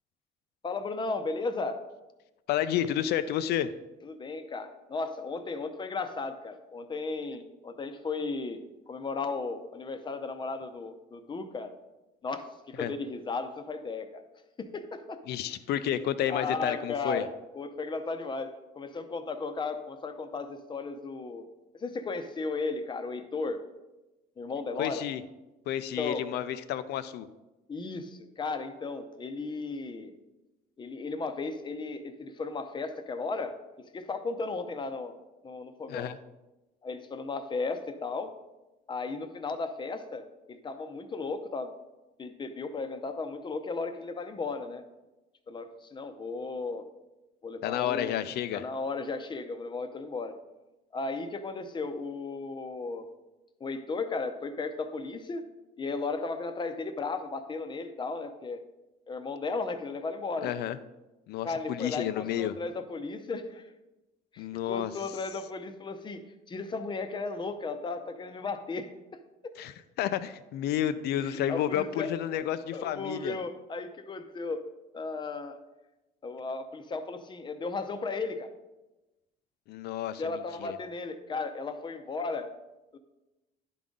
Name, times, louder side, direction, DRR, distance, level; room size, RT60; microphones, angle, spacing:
voice 1, 0.6-1.8 4.0-11.7 12.2-14.2 14.6-15.2 16.3-17.3 17.5-21.4 21.8-23.6 24.4-25.0 26.0-26.3 27.7-30.1 30.8-35.2 35.4-36.1 36.8-38.3 38.9-41.7 42.2-44.8 45.5-46.9 47.4-48.2 48.5-50.4 50.9-53.1 53.6-55.5 55.8-58.6 59.1-60.5 61.4-63.7 64.3-69.5 71.1-72.1 72.7-74.6 74.9-75.6 76.2-78.5 80.2-82.5 82.9-83.0, left 3 dB, 25° left, 8 dB, 0.7 m, -35 dB
voice 2, 2.5-3.7 12.8-12.9 15.3-17.2 24.8-25.2 25.7-27.3 35.9-36.2 47.6-48.6 60.4-60.8 61.3-62.6 64.4-64.9 69.6-69.7 70.0-73.4 79.7-80.8, left 11 dB, 75° left, 13 dB, 0.5 m, -31 dB
11.0 x 3.9 x 3.7 m, 1.0 s
cardioid pair, 110°, 17 cm